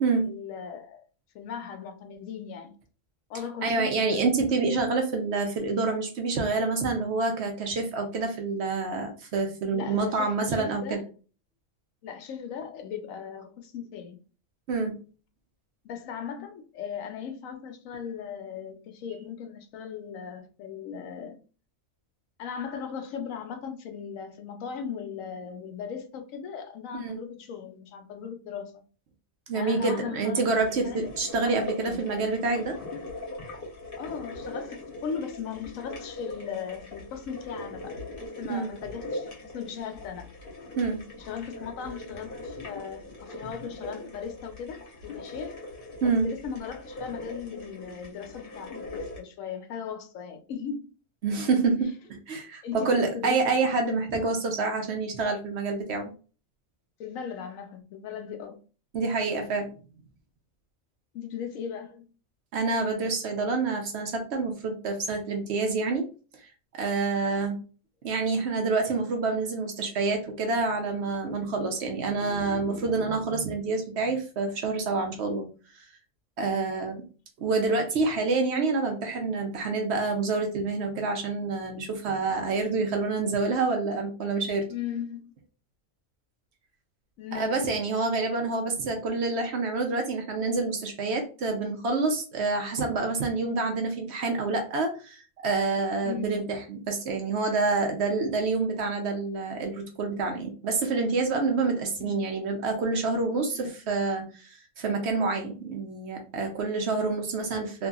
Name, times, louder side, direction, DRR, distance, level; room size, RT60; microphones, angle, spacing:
voice 1, 0.2-1.0 1.3-2.7 3.3-4.3 9.7-11.0 12.0-14.2 15.8-21.4 22.4-28.8 29.5-30.4 30.8-31.1 31.6-32.0 34.0-37.9 38.2-40.3 41.1-45.6 46.0-50.9 52.6-53.6 57.0-58.6 61.1-62.1 84.7-85.3 87.2-87.7 96.0-96.4 102.0-102.3 103.5-103.6, left 7 dB, 80° left, 5 dB, 1.0 m, -38 dB
voice 2, 3.6-11.0 14.7-15.0 27.0-27.2 29.5-32.8 38.5-38.7 40.8-41.1 46.0-46.3 51.2-51.9 52.3-56.1 58.9-59.7 62.5-66.1 66.8-67.6 68.0-75.5 76.4-76.9 77.4-84.6 87.3-107.9, right 3 dB, 65° right, 4 dB, 0.8 m, -27 dB
sound 1, 30.5-49.2, left 2 dB, 45° left, 1.1 m, -41 dB
3.0 x 2.6 x 2.3 m, 0.36 s
omnidirectional pair, 1.4 m